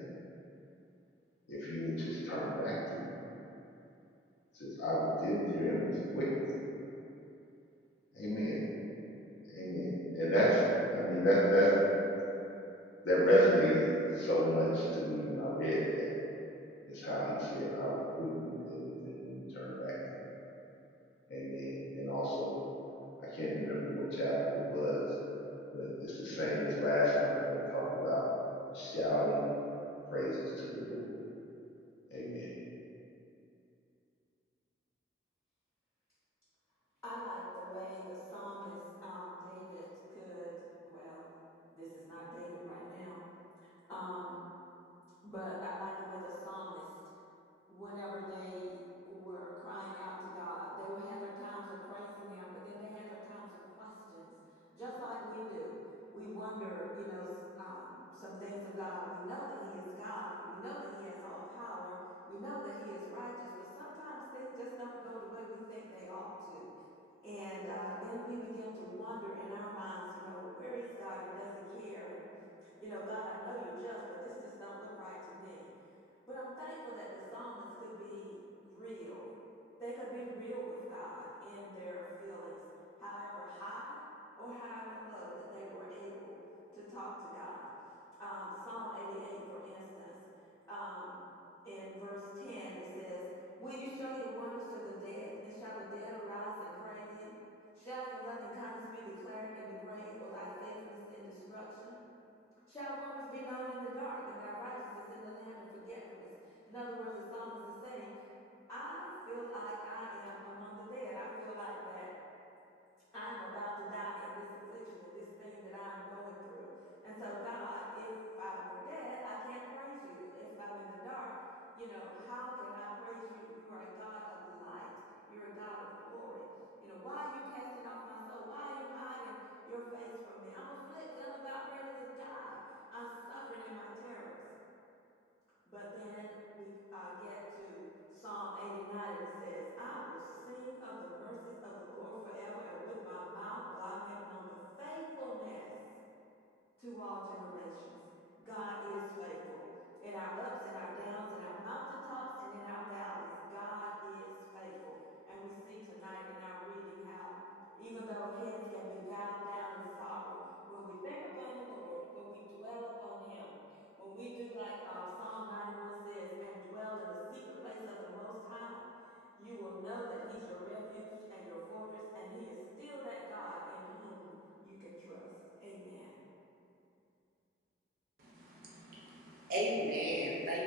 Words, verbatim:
If you would just turn back to me. It says, I will give them quickly. Amen. Amen. And that's, I mean, that's, that's, that resonated so much to me when I read that. It's how he said, I will quickly deliver them when you turn back to me. Amen. And also, I can't remember what chapter it was, but it's the same as last night when it talked about shouting praises to the Lord. Amen. I like the way the psalmist um, David could, well, this is not David right now, um, but I like the way the psalmist, whenever they were crying out to God, they were had their times of praising him, but then they had their times of questions, just like we do. We wonder, you know, s- um, some things of God. We know that he is God. We know that he has all power. We know that he is righteous, but sometimes things just don't go the way we think they ought to. And uh, then we begin to wonder in our minds, you know, well, where is God, and does he care? And, you know, God, I know you're just, but this just don't look right to me. But I'm thankful that the psalmists could be real. They could be real with God in their feelings, however high or however low that they were able to talk to God. Um, Psalm eighty-eight, for instance, um, in verse ten, it says, will you show your wonders to the dead, and shall the dead arise and praise you? Shall your loving kindness be declared in the grave, or thy faithfulness in destruction? Shall wonders be known in the dark, and thy righteousness in the land of forgetfulness? In other words, the psalmist is saying, I feel like I am among the dead. I feel like that I'm about to die in this affliction, in this thing that I'm going through. And so, God, if I were dead, I can't praise you. If I'm in the dark, you know, how can I praise you? You are a God of light. You're a God of glory. You know, why are you casting off my soul? Why are you hiding your face from me? I'm afflicted. I'm about ready to die. I'm suffering in my terrors. But then we uh, get to Psalm eighty-nine, and it says, I will sing of the mercies of the Lord forever, and with my mouth will I make known the faithfulness to all generations. God is faithful. In our ups and our downs, in our mountaintops and in our valleys, God is faithful. And we see tonight in our reading how even though heads can be bowed down in sorrow, when we think upon the Lord, when we dwell upon him, when we do like um, Psalm ninety-one says, and dwell in the secret place of the Most High, you will know that he's your refuge and your fortress, and he is still that God in whom you can trust. Amen. Amen. Thank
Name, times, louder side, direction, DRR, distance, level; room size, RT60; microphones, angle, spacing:
voice 1, 1.5-3.1 4.5-6.5 8.1-8.7 9.5-10.6 10.9-11.7 13.0-13.8 14.1-16.1 16.9-20.0 21.3-22.6 23.2-25.1 25.7-28.2 28.7-29.5 30.1-31.1 32.1-32.5, equal, 80° left, -7 dB, 0.5 m, -32 dB
voice 2, 37.0-40.6 40.9-41.3 41.7-43.2 43.6-44.5 45.2-47.0 47.7-48.8 49.0-54.3 54.7-55.7 56.1-62.0 62.3-66.7 67.2-72.3 72.6-75.7 76.2-78.4 78.6-79.3 79.8-82.6 83.0-84.0 84.4-86.3 86.7-87.6 88.2-90.1 90.7-91.2 91.6-97.3 97.7-102.0 102.7-108.3 108.7-112.1 113.1-116.7 117.0-118.1 118.4-121.3 121.7-124.9 125.3-126.4 126.8-129.3 129.6-132.6 132.9-134.4 135.7-145.7 146.8-148.0 148.4-149.7 150.0-155.0 155.3-157.3 157.8-160.4 160.7-168.8 169.3-174.3 174.6-175.3 175.6-176.1, equal, 15° left, -13 dB, 0.4 m, -45 dB
voice 3, 178.2-180.6, equal, 50° right, -5 dB, 0.4 m, -37 dB
2.5 x 2.1 x 2.3 m, 2.7 s
head